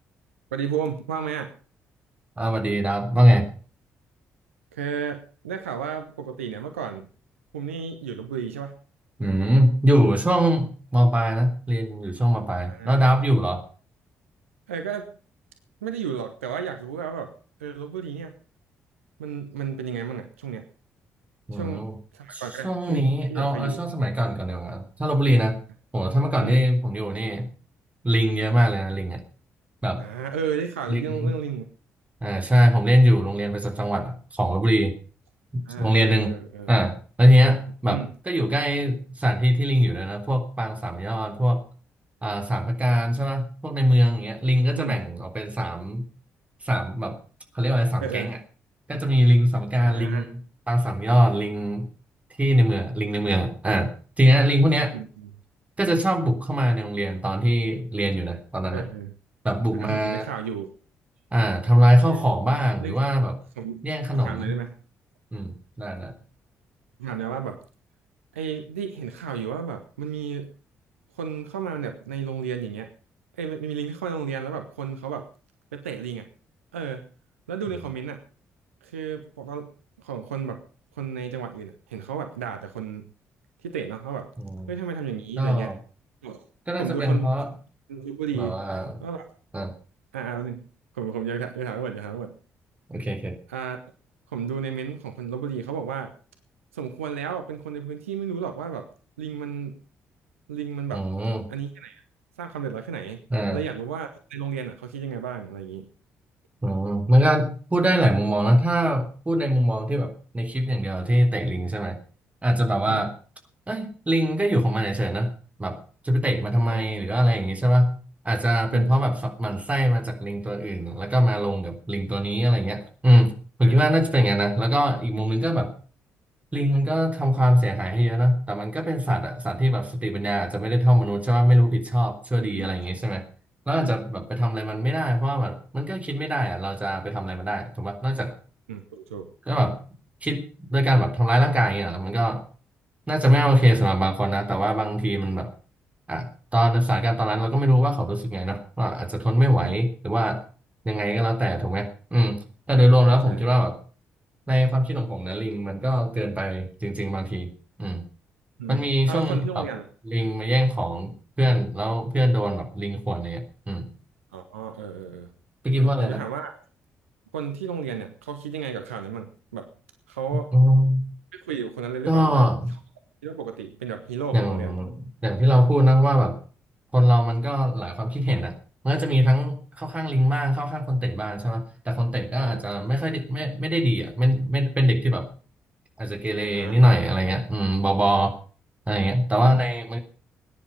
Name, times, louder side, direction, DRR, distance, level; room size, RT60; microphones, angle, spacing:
voice 1, 0.5-1.5 4.7-7.1 7.5-8.7 12.6-13.0 14.7-15.1 15.8-17.3 17.6-18.3 19.2-20.6 21.5-21.9 22.1-23.8 26.4-26.6 30.0-31.6 35.7-36.7 37.9-38.1 44.7-45.0 48.0-48.3 49.8-50.3 54.9-55.1 58.7-59.1 59.8-60.7 62.1-62.2 62.8-62.9 63.6-63.8 64.1-64.7 67.0-67.6 68.3-70.5 71.1-72.9 73.4-75.3 75.7-76.3 76.7-77.0 77.5-78.2 78.8-79.7 80.0-80.6 80.9-83.1 83.6-84.3 84.7-85.7 86.2-86.4 86.8-87.3 87.9-88.6 89.0-89.2 90.1-90.7 90.9-92.3 93.5-93.8 94.3-96.1 96.7-98.9 99.2-99.8 100.5-101.0 101.5-102.0 102.4-103.2 103.5-105.9 112.9-113.1 116.5-116.9 118.7-118.9 123.6-123.8 132.4-132.7 133.8-133.9 138.7-139.3 143.6-143.8 149.6-149.8 152.7-153.4 158.6-159.9 164.3-165.3 165.8-166.5 167.3-169.7 170.1-170.5 171.4-172.5 173.2-174.7 182.3-182.6 186.4-186.7 189.4-189.6, right 7 dB, 80° right, 7 dB, 1.1 m, -32 dB
voice 2, 2.4-3.5 9.2-13.6 21.5-21.9 22.3-25.6 25.9-27.5 28.0-29.2 29.8-30.0 30.9-31.3 32.2-34.9 35.5-36.3 36.7-41.7 42.2-46.1 46.6-47.2 47.5-48.4 48.9-50.4 50.7-51.9 52.4-55.0 55.8-58.9 59.4-60.3 61.3-63.4 63.8-64.5 65.3-66.1 84.4-84.7 85.4-85.8 86.7-87.5 88.3-88.9 89.5-89.7 92.9-93.4 100.9-101.5 103.3-103.6 106.6-112.0 112.4-113.1 113.7-115.3 115.6-123.3 123.6-125.7 126.5-133.3 133.7-138.4 139.5-139.8 140.2-142.4 143.1-145.5 146.1-150.4 150.8-152.4 152.7-153.8 154.5-157.5 157.8-158.1 158.7-159.7 160.1-163.9 165.6-166.2 170.3-171.1 172.1-172.7 174.3-176.4 176.9-178.6 178.8-185.3 186.0-188.4 188.9-190.0, equal, 20° right, 5 dB, 3.7 m, -22 dB
19.5 x 10.0 x 5.5 m, 0.38 s
figure-of-eight pair, 40°, 7 cm